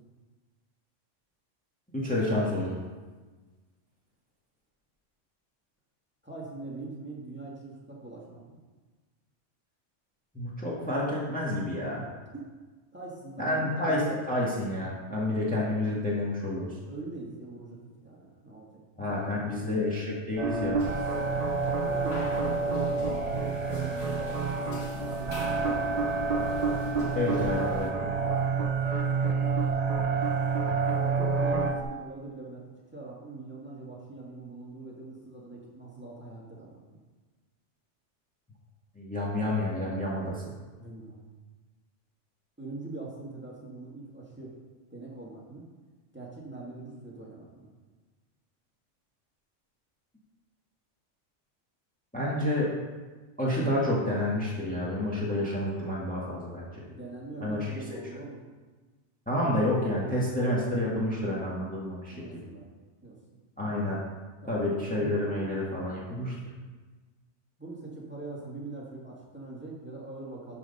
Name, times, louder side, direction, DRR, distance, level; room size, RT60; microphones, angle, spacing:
voice 1, 1.9-2.8 10.3-12.0 13.4-16.8 19.0-20.8 27.1-28.1 38.9-40.4 52.1-52.7 53.4-56.8 57.4-57.7 59.3-62.1 63.6-64.0 64.5-66.3, left 1 dB, 5° left, -5 dB, 1.5 m, -29 dB
voice 2, 6.2-8.6 12.3-12.5 12.9-13.8 16.9-18.7 19.0-19.9 21.8-26.1 27.0-27.3 30.9-32.7 32.9-36.8 40.8-41.3 42.6-44.6 44.9-45.7 46.1-47.7 56.9-58.4 62.1-62.7 63.0-63.4 64.4-64.6 67.6-70.6, right 3 dB, 10° right, -4 dB, 1.7 m, -43 dB
sound 1, 20.4-31.8, right 4 dB, 40° right, 0.6 m, -28 dB
sound 2, 20.8-27.9, left 2 dB, 75° left, 1.7 m, -42 dB
12.0 x 4.2 x 5.3 m, 1.3 s
omnidirectional pair, 1.3 m